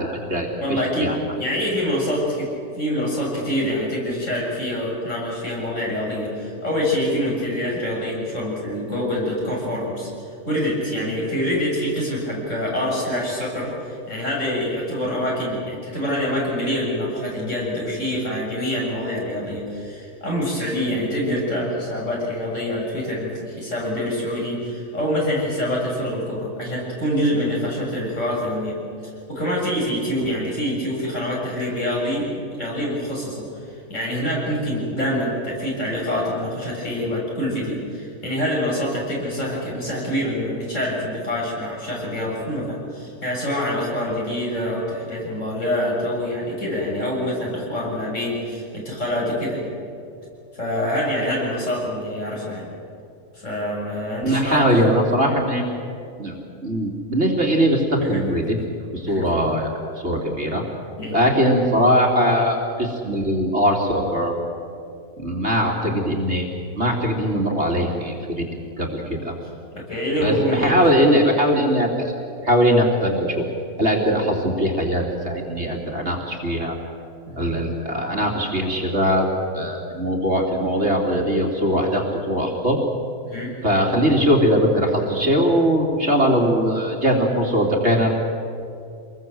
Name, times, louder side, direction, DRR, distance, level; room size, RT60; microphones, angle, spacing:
voice 1, 0.0-1.1 54.2-55.7 56.2-56.4 56.6-58.4 58.9-59.7 60.0-60.6 61.1-64.3 65.2-66.5 66.8-68.5 68.8-69.3 70.2-71.9 72.4-73.4 73.8-76.7 77.4-79.3 79.5-82.8 83.6-88.1, equal, 40° right, 0 dB, 3.1 m, -20 dB
voice 2, 0.6-2.5 2.7-10.1 10.4-33.5 33.9-49.6 50.6-52.7 53.3-55.0 58.0-58.2 59.0-59.3 61.0-61.2 69.7-70.8 77.3-77.5 83.2-83.6, equal, 50° left, -4 dB, 8.2 m, -25 dB
26.5 x 21.5 x 7.7 m, 2.5 s
omnidirectional pair, 1.7 m